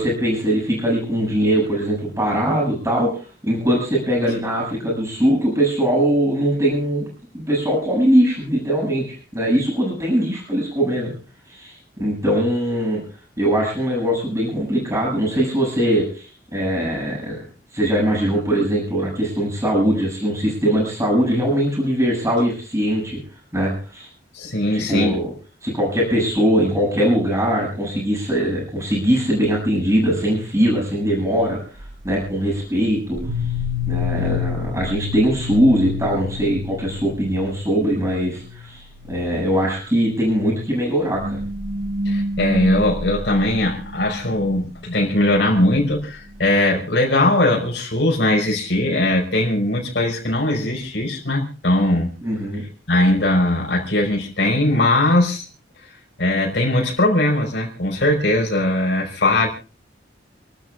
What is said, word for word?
Você pensa, ele fica ali com dinheiro, por exemplo, parado e tal, enquanto você pega ali na África do Sul que o pessoal não tem... O pessoal come lixo, literalmente, né? Isso quando tem lixo para eles comerem. Então, eu acho um negócio bem complicado. Não sei se você... É, você já imaginou, por exemplo, a questão de saúde, assim, um sistema de saúde realmente universal e eficiente, né? Sim, tipo, sim. Se qualquer pessoa, em qualquer lugar, conseguisse, conseguisse ser bem atendida, sem fila, sem demora, né, com respeito. É, a gente tem o SUS e tal, não sei qual que é a sua opinião sobre, mas é, eu acho que tem muito que melhorar, cara. É, eu, eu também acho que tem que melhorar muito. É legal é, o SUS, né, existir. É, tem muitos países que não existe isso, né? Então, uhum. ainda aqui a gente tem, mas é, tem muitos problemas, né? Com certeza. É falha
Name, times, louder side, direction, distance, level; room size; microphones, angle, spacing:
voice 1, 0.0-3.1 3.4-7.1 7.3-11.1 11.5-13.0 13.4-17.4 17.7-23.2 23.5-24.1 24.7-25.3 25.6-31.6 32.0-33.2 33.9-41.4 52.2-52.6, equal, 15° right, 7.8 m, -21 dB
voice 2, 24.3-25.2 42.0-52.1 52.9-55.4 56.2-59.5, left 1 dB, 70° left, 5.1 m, -20 dB
sound 1, 31.8-32.2 33.1-37.6 38.0-38.1 38.4-38.7 39.0-39.3 39.9-40.1 41.0-44.2, left 3 dB, 55° right, 0.9 m, -28 dB
30.0 x 12.5 x 2.5 m
head